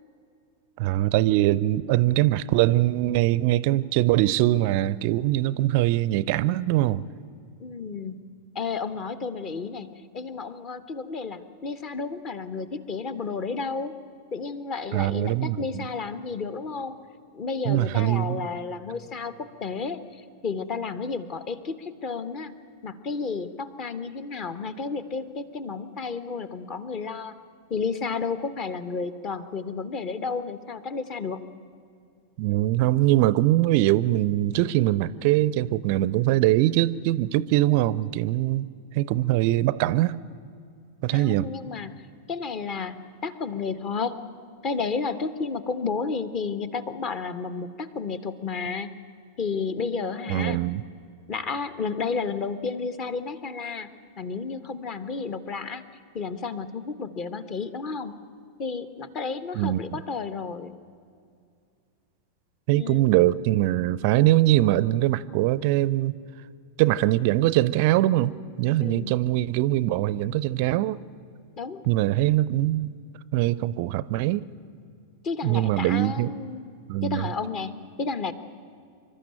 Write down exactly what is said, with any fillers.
À, tại vì in cái mặt lên ngay ngay cái trên body xương mà kiểu như nó cũng hơi nhạy cảm á đúng không? Ừm. Ê, ông nói tôi mới để ý này. Ê, nhưng mà ông ơi, cái vấn đề là Lisa đâu có phải là người thiết kế ra bộ đồ đấy đâu. Tự nhiên lại À lại lại đúng trách rồi, Lisa làm gì được đúng không? Bây giờ đúng rồi người ta hình như là là là ngôi sao quốc tế thì người ta làm cái gì cũng có ekip hết trơn á. Mặc cái gì, tóc tai như thế nào, ngay cái việc cái cái cái móng tay thôi là cũng có người lo. Thì Lisa đâu có phải là người toàn quyền cái vấn đề đấy đâu, thì sao trách Lisa được? ừ, không, nhưng mà cũng ví dụ mình trước khi mình mặc cái trang phục nào mình cũng phải để ý trước trước một chút chứ đúng không, kiểu thấy cũng hơi bất cẩn á, có thấy gì Không, không? nhưng mà cái này là tác phẩm nghệ thuật, cái đấy là trước khi mà công bố thì thì người ta cũng bảo là một một tác phẩm nghệ thuật mà. Thì bây giờ Ờ, hả, đã lần đây là lần đầu tiên Lisa đi Met Gala, và nếu như không làm cái gì độc lạ thì làm sao mà thu hút được giới báo chí đúng không? Thì mà cái đấy nó hợp lý quá ừ. trời rồi. Thấy cũng Ừ. được nhưng mà phải nếu như mà in cái mặt của cái cái mặt hình như vẫn có trên cái áo đúng không, nhớ hình như Ừ. trong nguyên kiểu nguyên bộ thì vẫn có trên cái áo á. Đúng. Nhưng mà thấy nó cũng hơi không phù hợp mấy, Chứ chẳng lẽ nhưng mà cả bị ừ. chứ tao hỏi ông nè, chứ chẳng lẽ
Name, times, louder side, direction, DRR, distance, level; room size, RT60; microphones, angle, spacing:
voice 1, 0.8-7.0 14.9-15.9 17.7-18.5 32.4-38.7 38.9-40.2 41.0-41.5 50.3-50.8 59.6-59.8 62.7-66.1 66.8-71.0 71.9-72.9 73.3-74.4 75.4-76.3 76.9-77.3, right 15 dB, 45° right, 20 dB, 0.5 m, -22 dB
voice 2, 7.6-8.2 8.5-13.9 14.3-17.0 17.3-20.0 20.4-22.5 22.8-27.3 27.7-31.4 41.1-42.0 42.3-44.2 44.6-48.9 49.4-50.6 51.3-53.9 54.2-55.8 56.1-58.1 58.6-60.8 62.7-63.1 68.8-69.1 71.6-71.9 75.2-76.6 77.0-78.3, left 4 dB, 35° left, 13 dB, 1.1 m, -32 dB
26.5 x 12.5 x 8.9 m, 2.3 s
figure-of-eight pair, 90°, 0 cm